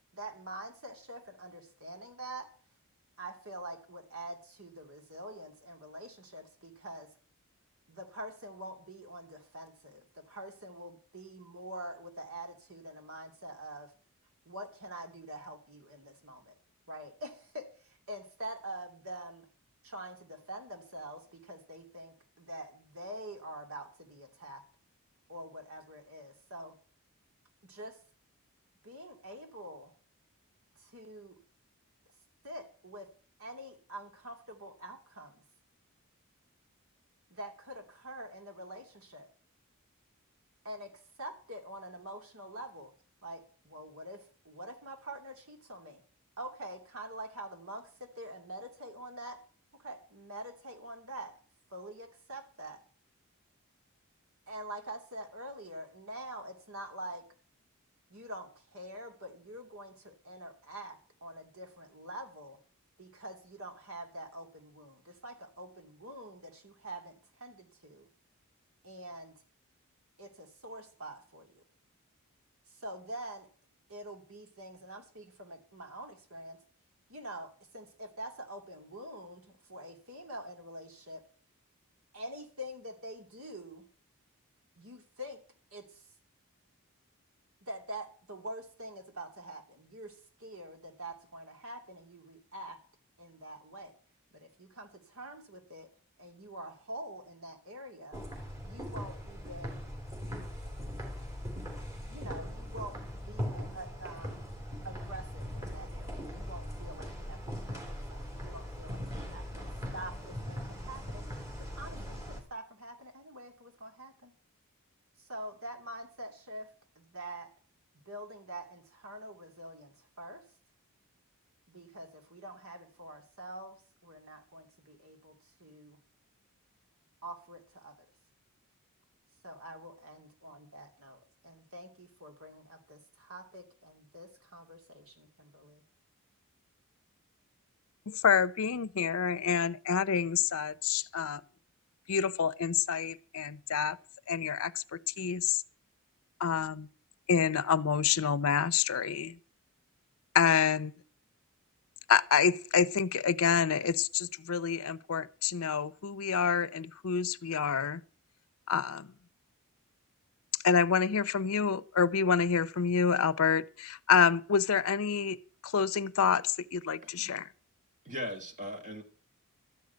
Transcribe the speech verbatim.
that mindset shift and understanding that, I feel like would add to the resilience in relationships, because the person won't be on defensive. The person will be more with the attitude and a mindset of, what can I do to help you in this moment, right? Instead of them trying to defend themselves because they think that they are about to be attacked or whatever it is. So just being able to sit with any uncomfortable outcomes that could occur in the relationship and accept it on an emotional level. Like, well, what if what if my partner cheats on me? Okay, kind of like how the monks sit there and meditate on that. Okay, meditate on that. Fully accept that. And like I said earlier, now it's not like you don't care, but you're going to interact on a different level because you don't have that open wound. It's like an open wound that you haven't tended to, and it's a sore spot for you. So then it'll be things, and I'm speaking from my own experience, you know, since if that's an open wound for a female in a relationship, anything that they do, you think it's that that the worst thing is about to happen. You're scared that that's going to happen, and you react in that way. But if you come to terms with it and you are whole in that area, you won't even, you know, you won't be uh, um, aggressive in that area. You won't feel like you have to, you won't feel like you have to stop this from happening. I'm going to stop from happening anyway if it was going to happen. So that mindset shift, that building that internal resilience first, because if we don't have it for ourselves, we're not going to be able to offer it to others. So I will end on that note. And thank you for bringing up this topic and this conversation, Kimberly. For being here and adding such uh, beautiful insight and depth and your expertise um, in emotional mastery. And I, I think, again, it's just really important to know who we are and whose we are. Um, and I want to hear from you, or we want to hear from you, Albert. Um, was there any closing thoughts that you'd like to share? Yes, uh, and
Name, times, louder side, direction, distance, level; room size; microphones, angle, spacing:
voice 1, 0.1-2.5 3.2-7.1 7.9-13.9 14.4-16.5 16.9-19.5 19.8-24.6 25.3-26.8 27.6-28.0 28.8-29.9 30.8-31.4 32.4-33.1 33.4-35.4 37.3-39.3 40.6-42.9 43.2-46.0 46.4-49.4 49.7-51.4 51.7-52.8 54.5-57.3 58.1-62.6 63.0-68.1 68.8-69.4 70.2-71.6 72.7-73.5 73.9-76.6 77.1-81.2 82.1-83.9 84.8-85.4 85.7-86.1 87.6-92.8 93.2-94.0 94.3-95.9 96.2-98.2 98.6-99.8 102.1-103.0 103.3-104.4 104.8-114.3 115.2-117.5 118.0-120.4 121.7-126.0 127.2-128.1 129.4-135.8, right 1 dB, 65° right, 2.9 m, -45 dB
sound 1, 98.1-112.4, equal, 15° right, 3.6 m, -40 dB
voice 2, 138.1-141.4 142.1-144.0 144.3-144.8 145.2-145.6 146.4-146.9 147.3-149.4 150.3-150.9 152.1-158.0 158.7-159.1 160.6-165.4 165.6-167.5, left 7 dB, 65° left, 0.6 m, -27 dB
voice 3, 167.0-167.3 168.1-169.0, left 1 dB, 35° right, 2.1 m, -39 dB
13.0 x 6.4 x 9.4 m
head